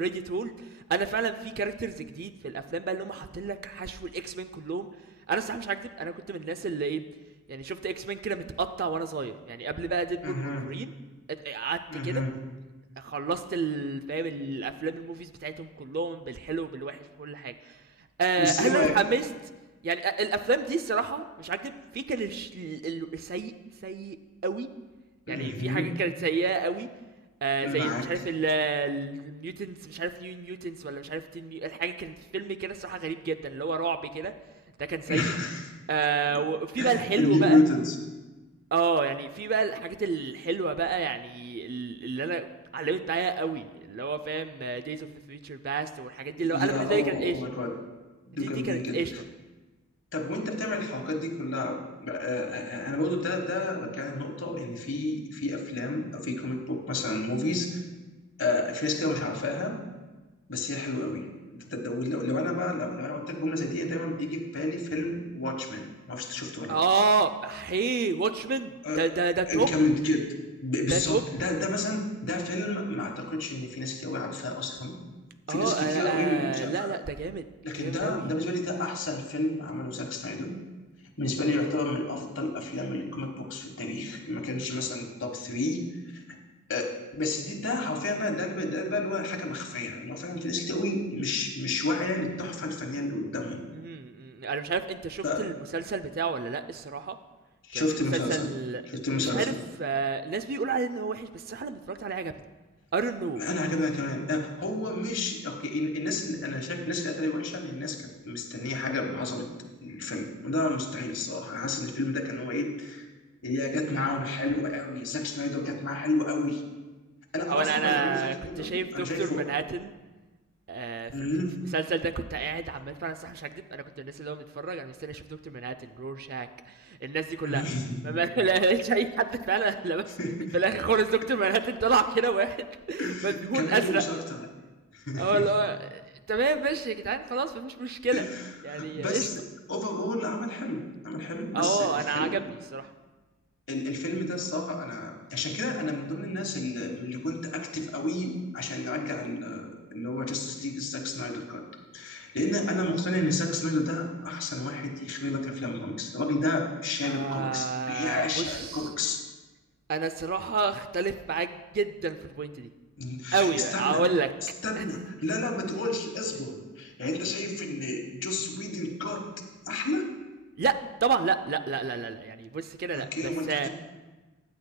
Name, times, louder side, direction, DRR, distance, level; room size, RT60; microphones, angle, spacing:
voice 1, 0.0-4.9 5.3-7.0 7.5-10.9 11.3-12.2 13.0-17.5 18.2-19.2 19.8-23.5 23.8-24.2 24.4-24.7 25.3-26.9 27.4-34.3 34.8-35.3 35.9-37.6 38.7-42.5 42.7-47.3 48.3-49.1 66.7-68.7 69.0-69.7 70.9-71.2 75.5-77.4 77.8-78.3 93.7-97.2 97.7-97.8 98.1-98.8 99.1-99.5 99.8-102.4 102.9-103.4 113.8-114.3 117.5-119.9 120.7-121.3 121.7-126.5 126.8-127.6 128.0-130.0 130.5-134.0 135.1-136.0 136.3-138.3 138.6-139.3 141.5-142.9 157.0-158.9 159.9-162.7 163.3-164.3 164.8-164.9 170.6-170.8 171.0-173.7, right 4 dB, 45° right, 11 dB, 0.4 m, -29 dB
voice 2, 10.2-10.7 11.9-12.3 18.4-19.0 25.3-25.9 27.6-28.1 35.1-35.6 36.8-37.9 46.4-47.7 48.2-49.2 50.1-57.8 58.4-59.8 60.5-66.8 68.8-69.1 69.5-70.3 70.6-75.0 75.5-77.0 77.6-80.6 81.2-86.4 86.7-93.6 95.2-95.5 97.6-98.5 98.9-99.6 103.4-109.5 109.8-113.1 113.4-116.6 117.3-119.5 121.1-121.6 127.4-128.2 130.2-130.6 133.0-134.4 134.9-135.4 138.1-138.4 138.7-139.3 139.7-142.4 143.7-151.6 151.9-159.2 163.0-164.0 164.6-169.3 169.7-170.1 172.9-173.7, left 2 dB, 65° left, 3 dB, 1.3 m, -30 dB
15.0 x 9.5 x 2.2 m, 1.2 s
head